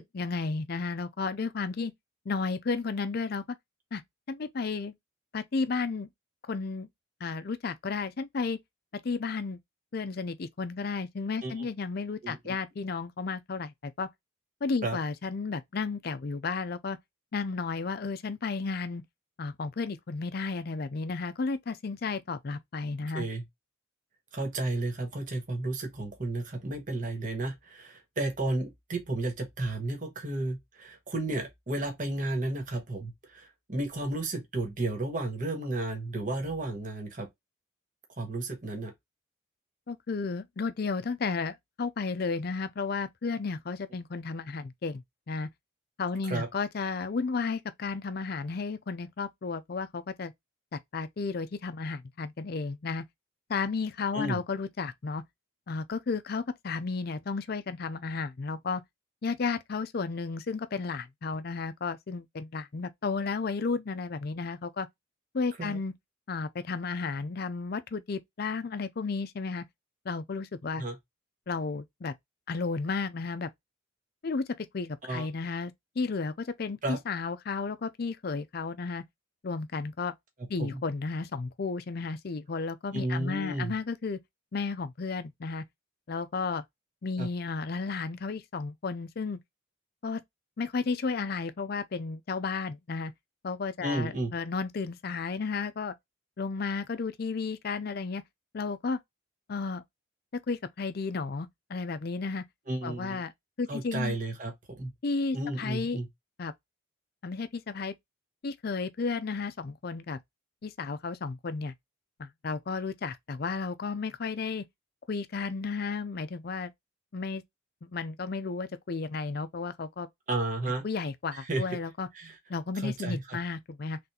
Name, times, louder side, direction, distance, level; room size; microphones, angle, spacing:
voice 1, 0.0-1.9 2.3-3.6 3.9-4.0 4.3-4.9 5.3-6.1 6.5-6.9 7.2-8.6 9.0-9.6 9.9-14.1 14.6-17.0 17.3-19.0 19.4-23.3 39.9-45.5 46.0-50.3 50.7-53.0 53.5-55.2 55.7-58.8 59.2-64.9 65.3-65.9 66.3-69.6 70.1-70.8 71.5-72.1 72.5-73.5 74.2-79.0 79.4-80.1 80.5-84.2 84.5-85.6 86.1-86.6 87.0-89.4 90.0-90.2 90.6-93.1 93.4-95.9 96.4-98.2 98.5-99.0 99.5-99.8 100.3-102.4 102.8-103.3 103.6-104.2 105.0-106.0 106.4-106.5 107.2-107.9 108.4-110.2 110.6-111.7 112.2-114.6 115.1-116.7 117.1-117.4 117.8-120.1 120.8-122.1 122.5-124.0, left 4 dB, 50° left, 0.4 m, -33 dB
voice 2, 12.2-12.5 14.8-15.0 23.1-23.4 24.3-37.3 38.2-38.9 46.3-46.5 54.1-54.4 65.6-65.8 70.8-71.0 75.1-75.3 76.8-77.0 80.6-80.8 82.9-83.7 87.2-87.3 93.8-94.3 102.7-103.2 103.7-104.9 105.3-106.1 120.3-120.9 121.3-121.6 122.1-122.3 122.7-123.4, right 2 dB, 40° right, 1.1 m, -33 dB
3.9 x 3.3 x 2.8 m
head